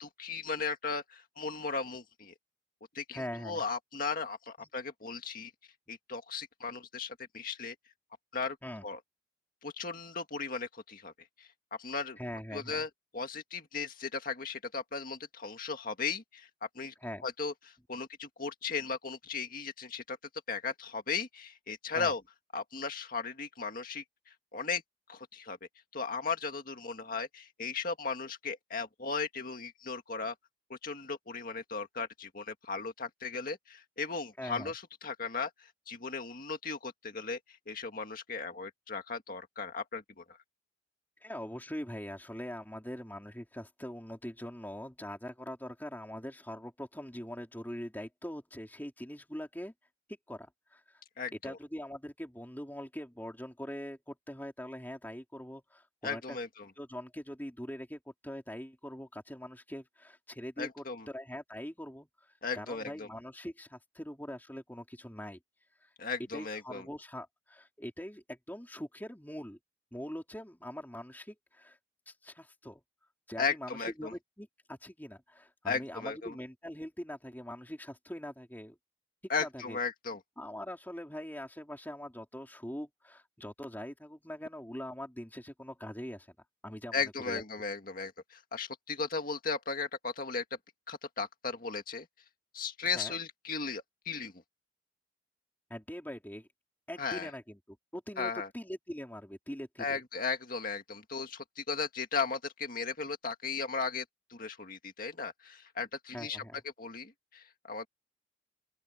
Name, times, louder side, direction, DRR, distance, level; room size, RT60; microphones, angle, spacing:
voice 1, 0.0-2.3 2.9-5.5 5.9-7.7 8.3-8.6 8.8-9.0 9.6-11.1 11.4-11.5 11.8-12.2 12.5-16.5 16.8-16.9 17.2-20.2 20.5-22.2 22.5-24.0 24.5-24.8 25.1-25.6 25.9-30.3 30.7-40.2 51.2-51.6 56.0-56.7 60.6-61.1 62.4-63.1 66.0-66.9 73.4-74.1 75.7-76.4 79.3-80.2 86.9-90.4 90.9-92.1 92.5-94.3 97.0-97.3 98.2-98.5 99.8-104.0 104.3-106.4 106.8-107.9, left 4 dB, 50° left, 1.9 m, -36 dB
voice 2, 3.1-3.6 4.6-4.7 8.6-8.8 12.2-12.9 17.0-17.3 21.9-22.1 34.4-34.7 41.2-49.7 50.3-51.0 51.4-56.4 56.8-65.4 65.8-65.9 66.3-69.6 69.9-71.8 72.1-72.8 73.3-78.8 79.4-79.8 80.4-86.4 86.6-87.4 92.9-93.1 95.7-96.5 96.9-100.0 106.1-106.6, equal, 10° left, 3.6 m, -43 dB
open air
head